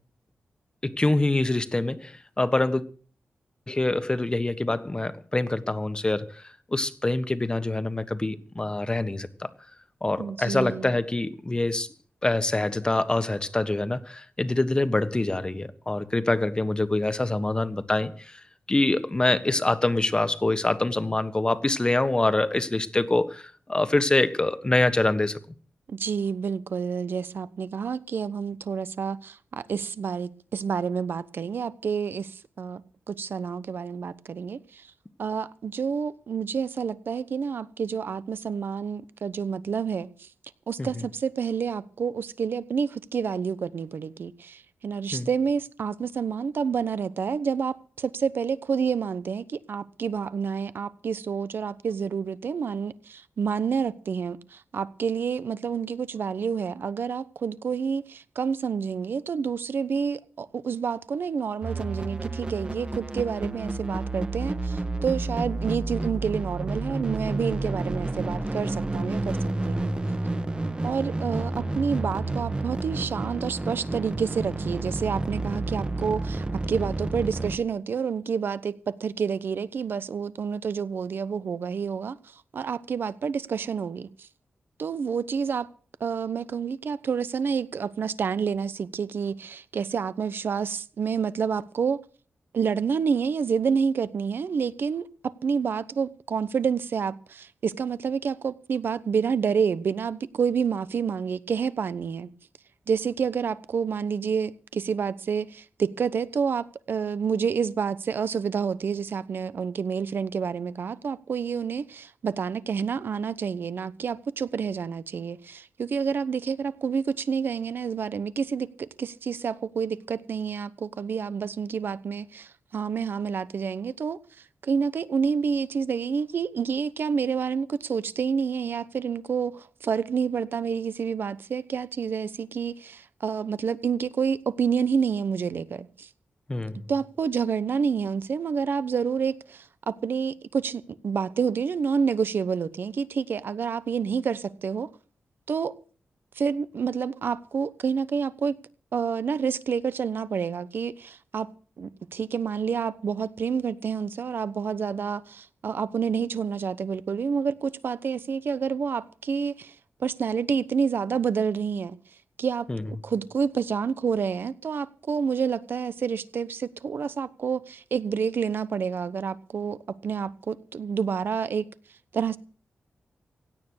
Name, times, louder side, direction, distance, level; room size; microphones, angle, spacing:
voice 1, 0.8-2.8 3.7-9.5 10.0-11.9 12.2-25.4 40.8-41.0 45.1-45.3 136.5-136.8 162.7-162.9, left 2 dB, 25° left, 1.4 m, -25 dB
voice 2, 10.2-10.9 25.9-32.8 33.1-34.9 35.2-40.3 40.7-69.9 70.8-82.2 82.5-84.3 84.8-85.7 86.0-92.0 92.5-102.3 102.9-124.2 124.6-136.1 136.9-144.9 145.5-145.7 146.3-148.6 148.9-151.5 151.8-159.7 160.0-162.0 162.4-162.7 163.0-171.7 172.1-172.4, right 6 dB, 70° right, 1.0 m, -28 dB
sound 1, 61.6-77.6, right 2 dB, 25° right, 1.5 m, -30 dB
16.5 x 9.7 x 6.5 m
cardioid pair, 65°, 4 cm